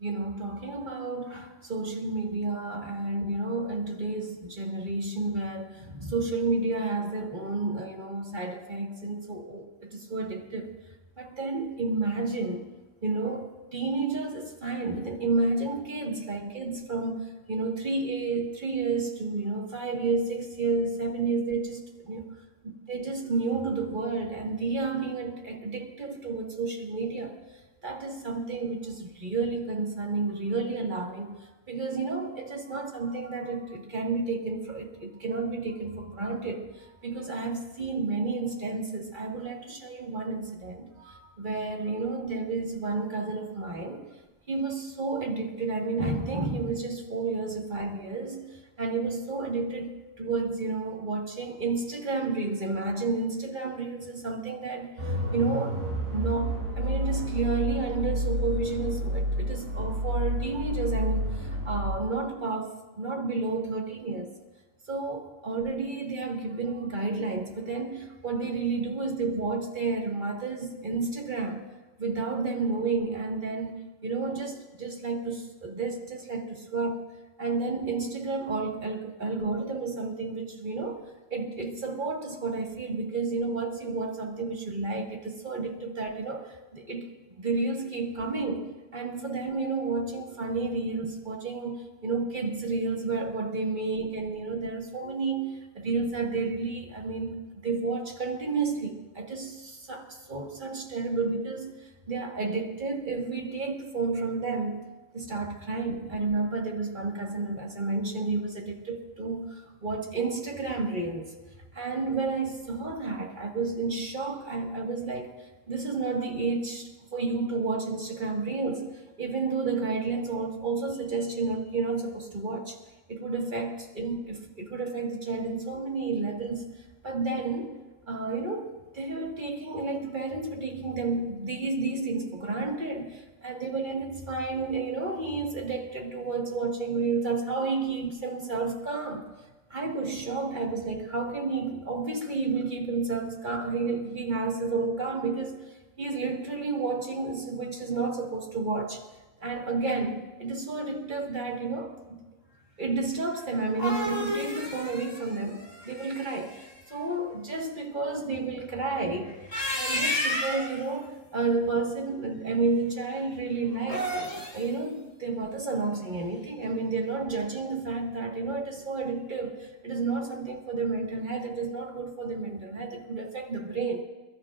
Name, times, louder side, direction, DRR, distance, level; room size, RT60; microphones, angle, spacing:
voice 1, 0.0-10.7 11.2-12.7 13.0-22.3 22.9-27.4 27.8-31.4 31.7-44.1 44.5-48.5 48.8-64.4 64.9-71.7 72.0-77.0 77.4-81.0 81.3-87.1 87.4-104.8 105.1-109.6 109.8-111.3 111.7-115.3 115.7-118.9 119.2-122.8 123.1-126.6 127.0-127.8 128.1-139.3 139.7-145.7 146.0-149.0 149.4-152.2 152.8-159.3 159.8-164.1 164.5-174.0, right 3 dB, 40° right, 1 dB, 1.8 m, -31 dB
sound 1, 55.0-62.0, equal, 60° right, 3.2 m, -30 dB
sound 2, 153.5-156.6 159.3-160.8 163.8-164.7, left 1 dB, 35° left, 3.6 m, -31 dB
27.5 x 13.0 x 2.5 m, 1.1 s
omnidirectional pair, 1.4 m